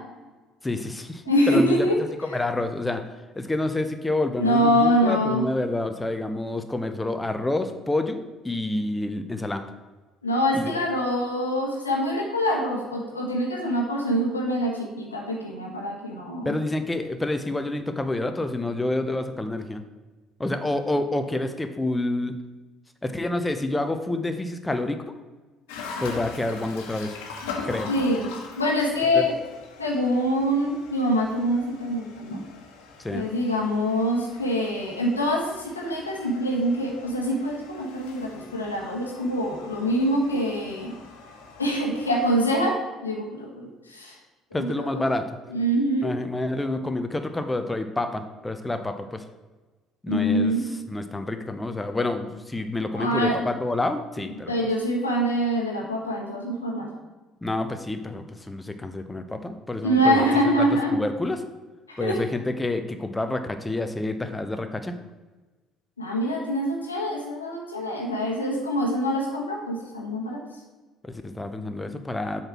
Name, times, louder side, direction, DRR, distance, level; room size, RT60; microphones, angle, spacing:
voice 1, 0.6-1.9 2.3-3.0 3.4-9.6 10.5-10.9 16.4-19.8 20.4-22.3 23.0-25.1 26.0-27.1 27.6-27.9 29.1-29.3 32.3-32.4 33.0-33.3 44.5-45.3 46.0-49.2 50.0-50.5 50.9-54.5 57.4-60.2 60.6-61.4 62.0-64.9 71.0-72.4, left 2 dB, 15° left, 7 dB, 0.7 m, -28 dB
voice 2, 1.2-2.0 4.4-5.4 10.2-16.5 27.9-28.3 28.6-29.4 29.8-32.4 33.1-40.9 41.6-44.1 44.5-45.0 45.5-46.1 50.1-50.6 52.9-53.4 54.5-56.9 59.8-61.0 61.9-62.2 66.0-70.4, equal, 85° left, -1 dB, 1.2 m, -25 dB
sound 1, 25.7-42.5, left 4 dB, 70° left, 1.3 m, -42 dB
7.7 x 4.5 x 6.0 m, 1.2 s
figure-of-eight pair, 50°, 0 cm